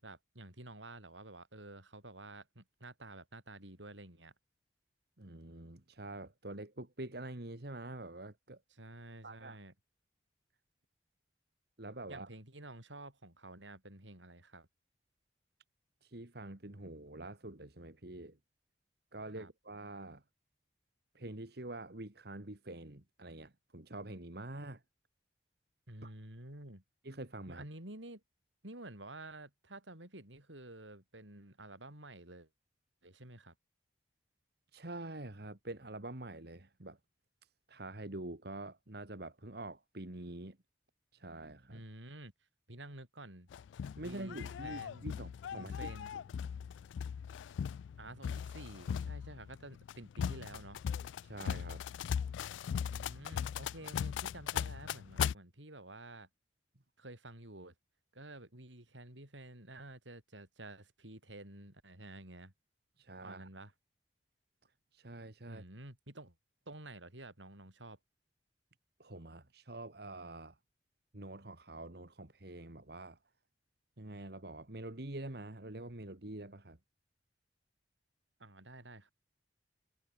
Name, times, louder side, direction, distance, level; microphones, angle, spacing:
voice 1, 0.0-4.3 8.7-9.7 12.1-14.7 19.3-19.5 25.9-26.8 27.5-28.2 28.6-32.5 33.0-33.5 41.7-42.3 42.7-43.5 44.0-45.0 45.5-46.1 48.0-50.8 52.9-56.3 57.0-57.7 58.1-62.5 63.2-63.7 65.5-66.3 66.7-68.0 78.4-79.1, right 2 dB, 90° right, 6.5 m, -51 dB
voice 2, 5.2-8.6 9.2-9.6 11.8-12.3 16.0-18.4 19.1-20.2 21.1-24.8 26.0-26.1 27.0-27.6 34.7-37.0 37.7-40.6 41.1-41.8 44.0-46.2 47.5-47.6 51.2-51.8 63.0-63.5 64.9-65.6 69.0-70.6 71.1-73.2 74.0-76.8, right 2 dB, 60° right, 2.1 m, -46 dB
sound 1, 43.5-55.3, left 8 dB, 85° left, 0.3 m, -39 dB
head